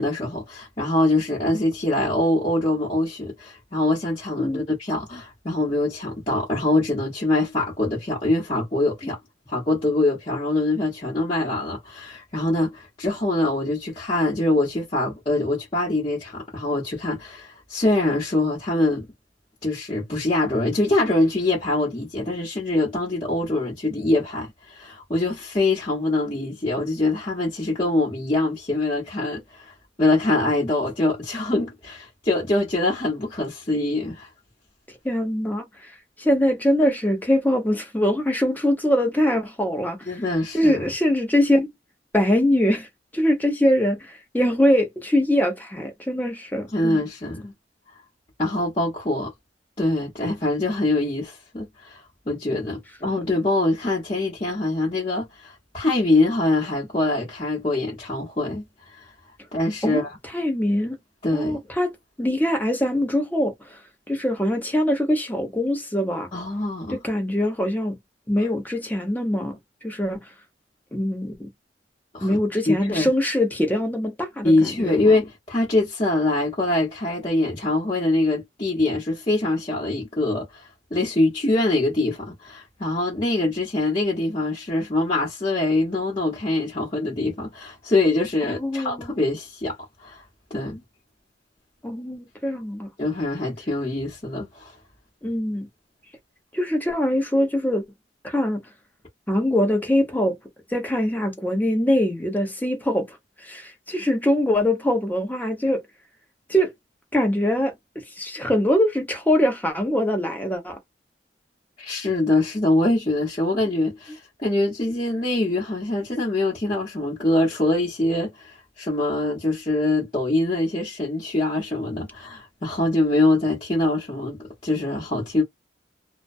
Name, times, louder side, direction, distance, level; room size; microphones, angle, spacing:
voice 1, 0.0-9.2 9.5-19.1 19.6-29.7 30.0-34.3 40.0-40.8 46.7-47.5 48.4-49.3 49.8-58.6 58.9-59.1 59.5-60.2 61.2-61.6 66.3-67.0 72.1-72.4 72.6-73.1 74.4-90.2 90.5-90.8 93.0-94.7 111.8-125.4, left 2 dB, 30° left, 1.0 m, -24 dB
voice 2, 35.0-35.6 36.2-40.0 40.5-41.7 42.1-42.9 43.1-47.0 59.8-60.0 60.3-61.0 61.3-63.5 64.1-66.3 66.9-68.0 68.3-69.6 69.8-70.2 70.9-71.5 72.2-74.9 88.5-89.1 91.8-92.9 95.2-95.7 96.5-97.8 98.2-98.6 99.3-100.3 100.7-103.2 103.4-105.8 106.5-106.7 107.1-107.7 108.2-110.8, left 1 dB, 10° left, 0.9 m, -23 dB
2.2 x 2.2 x 2.6 m
head